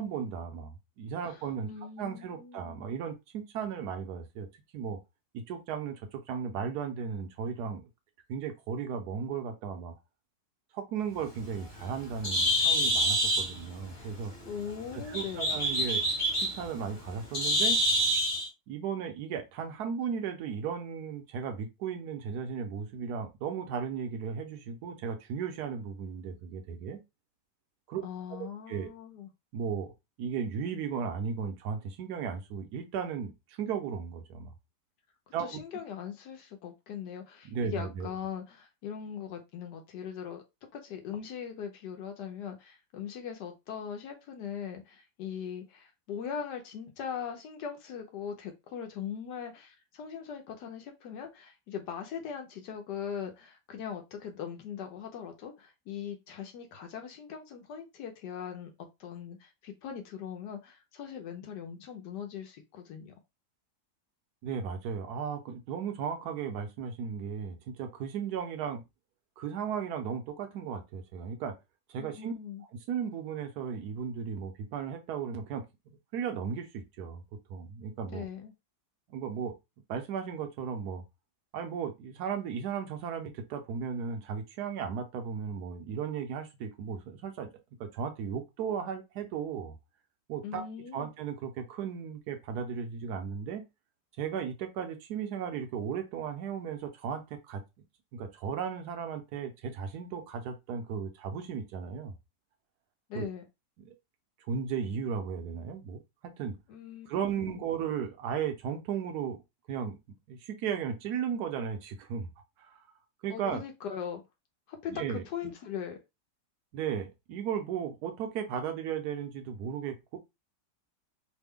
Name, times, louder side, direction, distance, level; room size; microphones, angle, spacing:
voice 1, 0.0-1.7 2.0-4.5 4.7-5.0 5.3-7.8 8.3-9.9 10.7-14.3 14.9-16.0 16.4-17.8 18.7-27.0 27.9-28.0 28.3-28.9 29.5-29.9 30.2-34.5 35.3-35.6 37.4-38.1 64.4-68.8 69.4-71.5 71.9-72.3 72.7-77.2 77.5-78.2 79.1-79.5 79.9-81.0 81.5-87.5 87.8-89.7 90.3-90.7 90.9-93.6 94.2-97.6 98.1-102.1 103.1-103.3 103.8-103.9 104.5-106.6 107.1-109.4 109.7-112.3 112.6-112.8 113.2-113.6 114.9-115.2 116.7-120.2, right 7 dB, 70° right, 1.1 m, -35 dB
voice 2, 1.7-2.8 14.5-15.5 28.0-29.3 35.4-40.4 40.7-63.1 72.0-72.6 78.1-78.5 90.4-91.1 103.1-103.4 106.7-107.6 113.3-114.2 114.7-116.0, left 8 dB, 75° left, 1.2 m, -40 dB
Bird, 11.2-18.5, equal, 25° left, 0.9 m, -28 dB
3.3 x 2.1 x 3.5 m
omnidirectional pair, 1.9 m